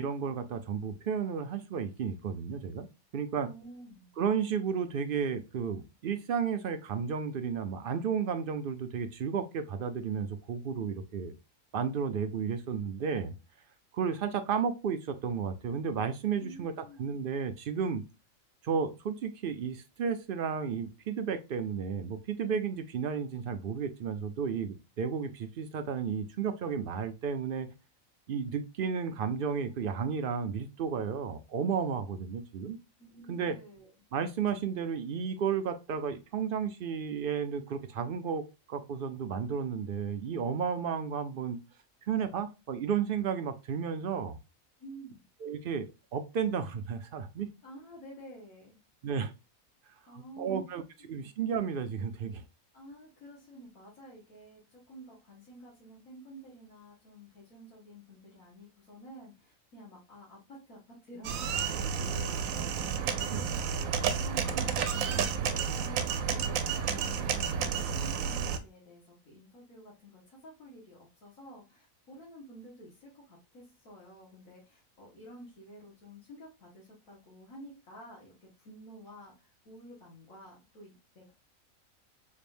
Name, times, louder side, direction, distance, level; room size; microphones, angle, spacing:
voice 1, 0.0-2.9 3.1-3.5 4.2-11.3 11.7-13.3 13.9-18.0 18.6-27.7 28.3-32.8 33.3-33.5 34.1-41.6 42.1-44.3 45.4-47.5 49.0-49.3 50.1-50.8 51.1-52.4 63.3-63.5, right 6 dB, 65° right, 0.5 m, -33 dB
voice 2, 3.4-4.1 16.4-17.3 33.0-34.1 44.8-45.2 47.6-48.8 50.1-50.6 51.0-51.2 52.7-67.4 67.7-81.3, right 1 dB, 85° left, 1.8 m, -51 dB
sound 1, 61.2-68.6, right 7 dB, 85° right, 1.0 m, -31 dB
4.0 x 3.4 x 2.5 m
omnidirectional pair, 1.4 m